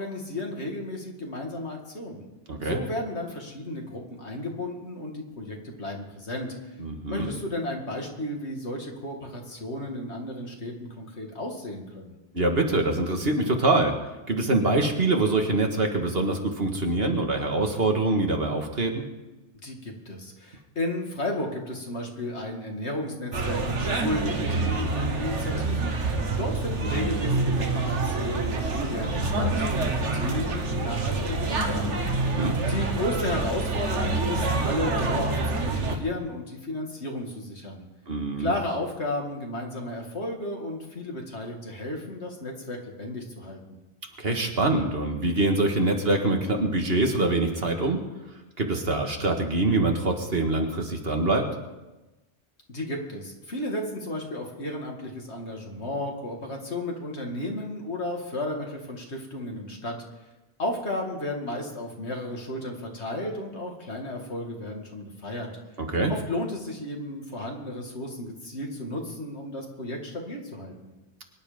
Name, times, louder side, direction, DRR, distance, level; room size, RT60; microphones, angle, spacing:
voice 1, 0.0-2.2 2.6-6.5 7.1-12.2 19.6-32.0 32.6-37.8 38.4-43.8 52.7-59.9 60.6-65.5 66.1-70.9, left 1 dB, 70° left, 1 dB, 2.7 m, -33 dB
voice 2, 2.5-2.8 6.8-7.3 12.3-14.0 14.3-19.0 32.3-32.6 38.1-38.5 44.2-48.0 48.6-51.5 65.8-66.1, right 2 dB, 55° right, 3 dB, 2.0 m, -24 dB
sound 1, 23.3-36.0, right 3 dB, 85° right, 1.8 m, -27 dB
24.0 x 10.5 x 5.3 m, 1.1 s
omnidirectional pair, 1.2 m